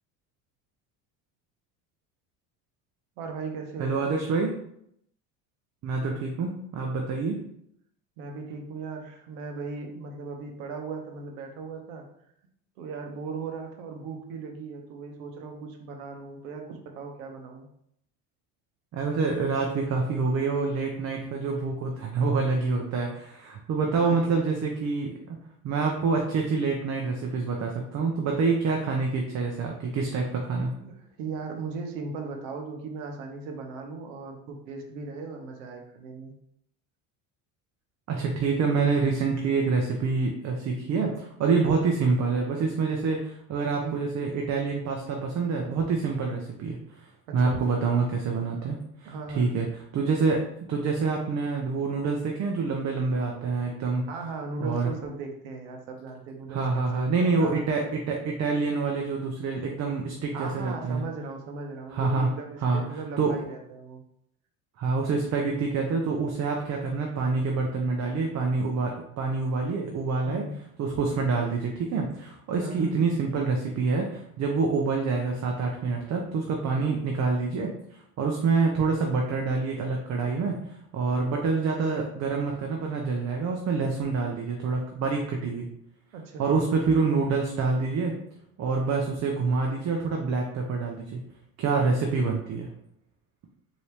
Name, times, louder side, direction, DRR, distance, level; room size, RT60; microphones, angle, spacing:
voice 1, 3.2-4.0 8.2-12.1 12.8-17.7 23.9-24.6 30.8-36.3 43.8-44.2 47.3-47.9 49.1-49.5 54.1-57.7 60.3-64.0 70.2-70.6 72.6-73.0 76.8-76.9 86.1-86.5, right 4 dB, 85° right, 4 dB, 0.9 m, -38 dB
voice 2, 3.8-4.5 5.8-7.4 18.9-25.4 25.6-30.7 38.1-49.7 49.9-54.0 54.6-54.9 56.5-61.0 61.9-62.3 62.6-62.8 63.2-63.3 64.8-70.4 70.8-85.7 86.4-88.2 88.6-91.2 91.6-92.7, right 4 dB, 45° right, 1 dB, 0.7 m, -27 dB
4.3 x 2.9 x 3.4 m, 0.73 s
supercardioid pair, 105°, 39 cm